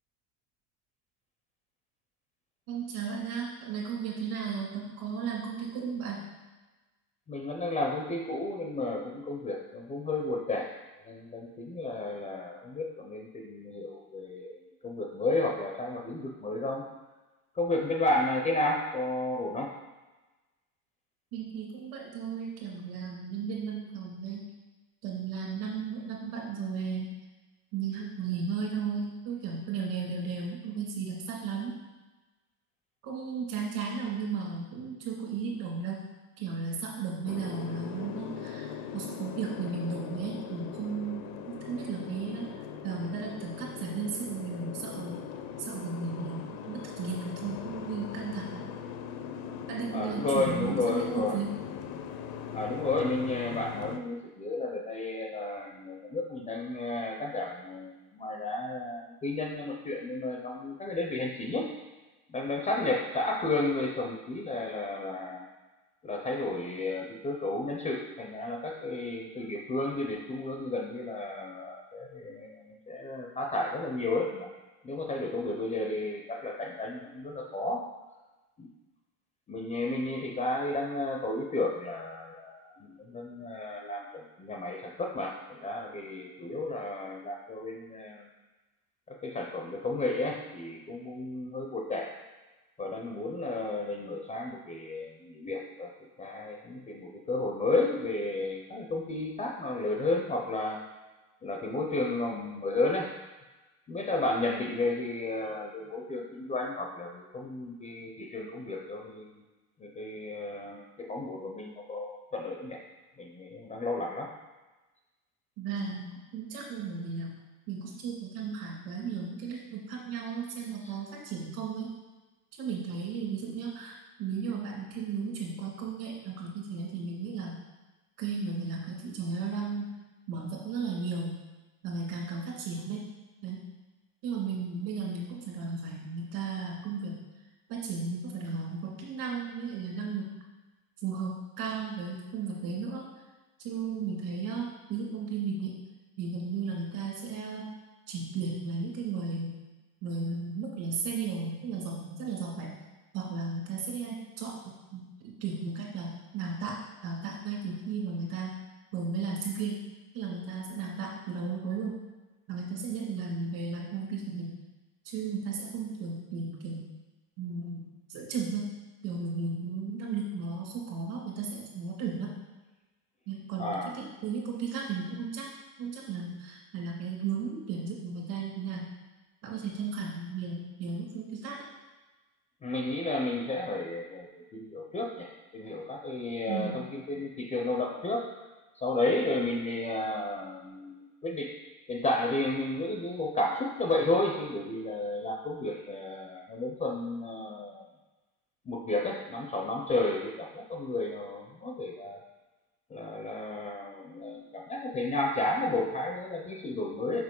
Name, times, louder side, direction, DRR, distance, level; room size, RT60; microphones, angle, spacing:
voice 1, 2.7-6.3 21.3-24.5 25.0-27.1 27.7-31.8 33.0-36.0 36.4-45.2 45.6-48.7 49.7-51.5 115.6-116.1 116.3-117.3 117.7-121.9 122.5-127.6 128.2-129.9 130.3-131.4 131.8-133.1 133.4-133.7 134.2-137.2 137.7-140.3 141.0-143.1 143.6-145.8 146.2-147.7 148.1-149.5 150.0-152.7 153.1-158.5 158.9-159.8 160.1-162.0 162.5-164.5 165.1-166.9 167.4-167.8 168.1-168.7 169.0-172.4 173.3-175.5 175.8-178.9 179.4-181.6 186.5-186.8, right 5 dB, 60° right, 0 dB, 2.1 m, -35 dB
voice 2, 7.3-10.8 11.1-16.9 17.5-19.7 49.9-51.4 52.5-61.7 62.3-65.5 66.0-74.5 74.8-77.9 78.6-78.7 79.5-88.3 89.2-92.1 92.8-95.9 96.2-100.8 101.4-103.1 103.9-109.4 109.8-112.8 113.2-114.3 120.8-120.9 173.6-174.0 182.6-188.3 188.7-191.5 191.9-197.9 198.6-202.2 202.9-207.2, left 2 dB, 15° left, 1 dB, 0.4 m, -32 dB
Boat Water vehicle, 37.3-54.0, left 8 dB, 75° left, 0.7 m, -40 dB
6.0 x 4.9 x 3.7 m, 1.1 s
supercardioid pair, 125°, 43 cm